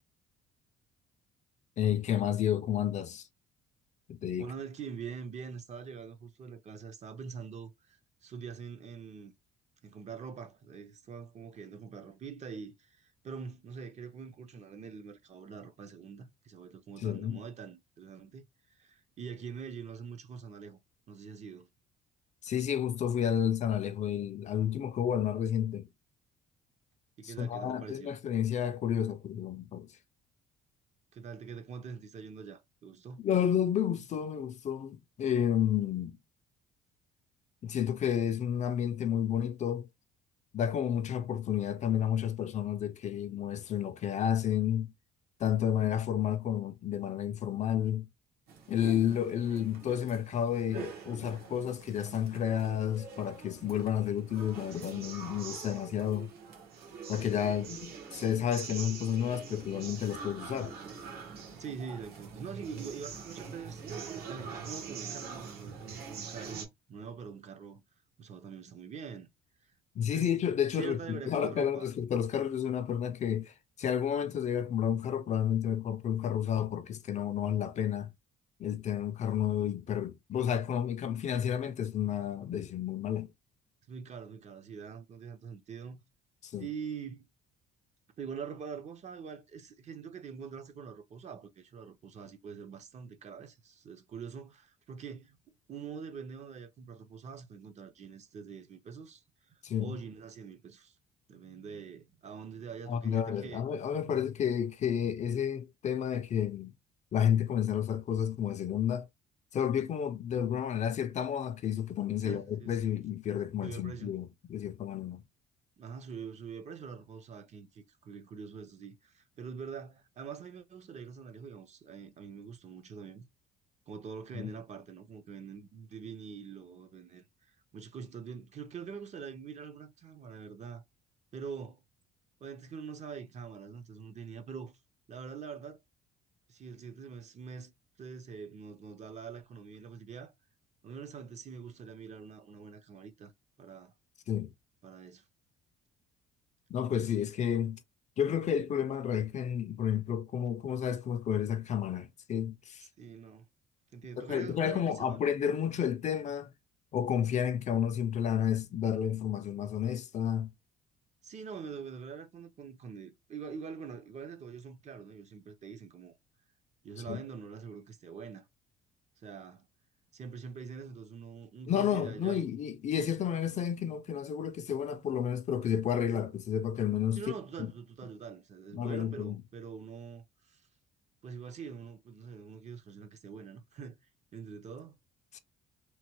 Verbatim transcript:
Eh, ¿qué más, Diego? ¿Cómo andas? ¿Qué te digo? Hola Melkin, bien, bien, estaba llegando justo de la casa, estaba pensando estos días en, en, en comprar ropa, eh, estaba como queriendo comprar ropita y, pero mm, no sé, quería como incursionar en el mercado de la ropa de segunda, que se ha vuelto como tan de Sí. moda y tan interesante, y aquí en Medellín lo hacen mucho con San Alejo, no sé si ha sido. Sí, sí, justo fui al San Alejo, el, al último que hubo, al más reciente. ¿Y qué Es tal, qué tal te una, es una pareció? experiencia curiosa, curiosa, me parece. ¿Qué tal, qué tal, cómo te sentiste yendo allá? ¿Te gustó? La verdad me gustó, me gustó. Eh, siento que es un ambiente muy bonito. Da como mucha oportunidad también a muchas personas de que muestren lo que hacen, tanto de manera formal como de manera informal. El, el- todo ese mercado de usar cosas que ya están creadas para que vuelvan a ser útiles, la verdad me, me gusta demasiado. O sea, que ya se sabes que no son cosas nuevas, pero que igualmente las puedes usar. Sí, sí, exacto. No, sí, igual igual muchas veces la gente como publica lo mismo, sobre ejemplo, un carro nuevo, pero un carro usado también está muy bien. Sí, sí, de hecho, de hecho, Cierta re- debería ahora que hablan preocupar. respecto a los carros, yo soy una persona que si en algún momento se llega a comprar un carro, probablemente me compre un carro usado porque es que no, no vale la pena el tener un carro nuevo, y, pero, o sea, económica, financieramente es una decisión muy mala. Es muy caro, es muy caro, sí, ¿verdad? No tiene tanto sentido. Sí, Y pero igual la ropa, la ropa usada, igual, es que siento que tiene un contraste con la ropa usada, porque de hecho la ropa usada sí puede ser bastante cara a veces. Es curioso, porque uno depende de donde vaya a comprar ropa usada, se puede encontrar jeans desde diez mil pesos o sí. jeans a cien mil pesos, dependiendo de a dónde te vayas, Ah, porque hay ya, gente ya. A que, mí, a mí me parece que, que ese tema de que la gente comenzara a usar cosas como de segunda se volvió como de alguna manera cierta moda que hizo que también se le sí, el precio es, y, y pierde como el subió el precio. sentido de cierta manera. Ajá, subió, subió el precio de la ropa usada, qué, qué- qué curioso esto, sí. Pero es verdad, además a mí me gustaría ir a San Alejo, digamos, a, a mí me gustó mucho también como todo lo que venden ¿No? aparte, ¿no? Como que venden de vinilo, venden muchas cositas bien. Creo, creo que me gustaría mirar alguna cámara, de verdad. Pero, obviamente es que uno no sabe de cámaras, ¿no? Entonces uno tenía, pero la verdad, la verdad, si el siguiente mes, mes pues, eh, nos, nos da la, la economía y la facilidad, a mí honestamente sí me gustaría mirar una, una buena camarita para, Sí. para eso. No, pues sí, es que yo creo que el problema radica en, por ejemplo, cómo, cómo sabes cómo escoger esa cámara. Es que Sí, no. Entiendo. toca, Tocaría, toca tocaría como medirse mal. aprender mucho del tema o confiar en que a uno siempre le van a es- dar la información más honesta. Sí, no, me, me tocaría hablar con, con, con el- igual, igual, bueno, igual de todo ellos son claros, ¿no? Ellos siempre te dicen como yo se la Sí. vendo, no le aseguro que esté buena. O sea, siempre, siempre dicen eso, entonces uno, uno No, tiene que no, ya, no, y, ya. y, y de cierta manera está bien que no, que no asegure que esté buena, por lo menos, pero que se pueda arreglar, que se sepa que al menos Sí, no, tiene no, total, total, total, total, o sea, es un bueno, arreglo. pero, pero uno, pues igual sí, uno, pues no sé, uno quiere buscar una que esté buena, ¿no? Entre todo.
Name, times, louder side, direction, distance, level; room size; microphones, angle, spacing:
voice 1, 1.8-3.3 4.1-4.5 17.0-17.4 22.4-25.9 27.2-29.9 33.2-36.2 37.6-39.9 40.5-44.9 45.4-48.1 48.7-56.3 57.1-60.8 70.0-78.1 78.6-83.3 86.4-86.7 99.6-100.0 102.9-106.7 107.1-109.1 109.5-115.2 124.3-124.5 144.3-144.5 146.7-147.8 148.2-152.9 154.2-156.5 156.9-160.5 167.1-167.2 171.7-177.3 177.6-177.7 178.7-179.4 185.3-185.4, left 9 dB, 45° left, 0.4 m, -31 dB
voice 2, 4.4-9.3 9.8-20.8 21.1-21.7 27.2-28.2 31.1-33.2 61.6-67.8 68.2-69.3 69.6-69.7 70.1-70.3 70.7-71.9 83.9-86.0 86.6-87.3 88.2-95.4 95.7-101.0 101.3-103.6 112.2-113.0 113.6-114.1 115.8-123.3 123.9-130.8 131.3-131.8 132.4-134.7 135.1-135.8 136.5-137.7 138.0-140.3 140.8-143.3 143.6-143.9 144.8-145.2 153.0-153.5 153.9-155.2 161.2-166.1 166.8-168.5 169.2-169.7 170.1-172.5 177.1-180.6 181.2-184.0 184.3-185.0, right 6 dB, 40° right, 0.7 m, -44 dB
Walking to the metro, 48.5-66.7, right 6 dB, 70° right, 1.2 m, -44 dB
3.0 x 2.2 x 3.0 m
cardioid pair, 110°, 17 cm